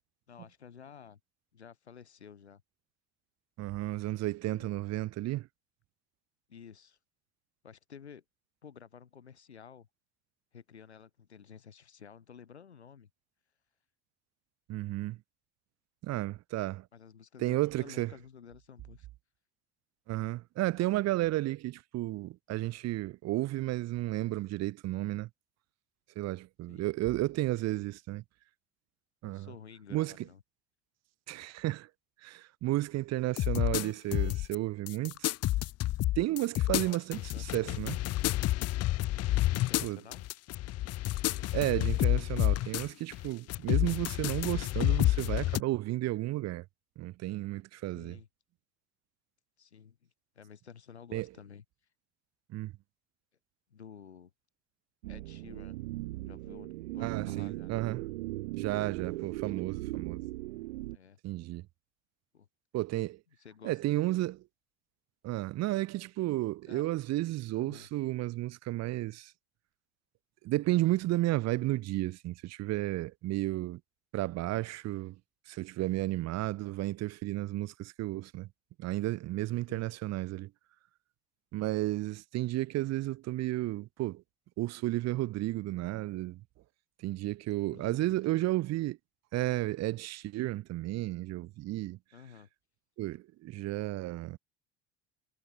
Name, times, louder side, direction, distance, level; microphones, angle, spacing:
voice 1, 0.3-1.2 1.5-2.6 4.5-4.7 6.5-7.0 7.6-8.2 8.6-9.9 10.5-13.1 16.1-16.3 16.9-19.1 26.7-26.9 27.7-27.8 29.2-30.4 36.8-37.0 37.3-37.8 39.5-40.2 47.9-48.3 49.6-50.1 50.3-51.6 53.7-54.3 55.1-55.8 56.2-57.8 60.9-61.2 62.3-62.5 63.4-63.8 66.7-66.8 67.6-67.9 79.7-79.9 87.7-88.5 92.1-92.5, left 7 dB, 85° left, 4.3 m, -52 dB
voice 2, 3.6-5.5 14.7-15.2 16.0-16.8 17.4-18.1 20.1-25.3 26.1-28.2 29.2-29.5 29.9-30.1 31.3-31.9 32.2-35.1 36.1-38.0 39.8-40.0 41.5-46.6 47.0-48.2 51.1-51.3 52.5-52.7 57.0-58.0 58.6-60.2 61.2-61.6 62.7-63.2 63.6-64.4 65.2-69.3 70.4-73.8 74.1-75.2 75.5-78.5 78.8-80.5 81.5-84.2 84.6-86.4 87.0-89.0 89.3-92.0 93.0-94.4, right 17 dB, 50° right, 1.8 m, -32 dB
sound 1, 33.4-34.6 34.9-42.9 43.1-45.6, left 15 dB, 50° left, 1.7 m, -29 dB
sound 2, 55.0-61.0, right 20 dB, 70° right, 2.6 m, -38 dB
figure-of-eight pair, 65°, 32 cm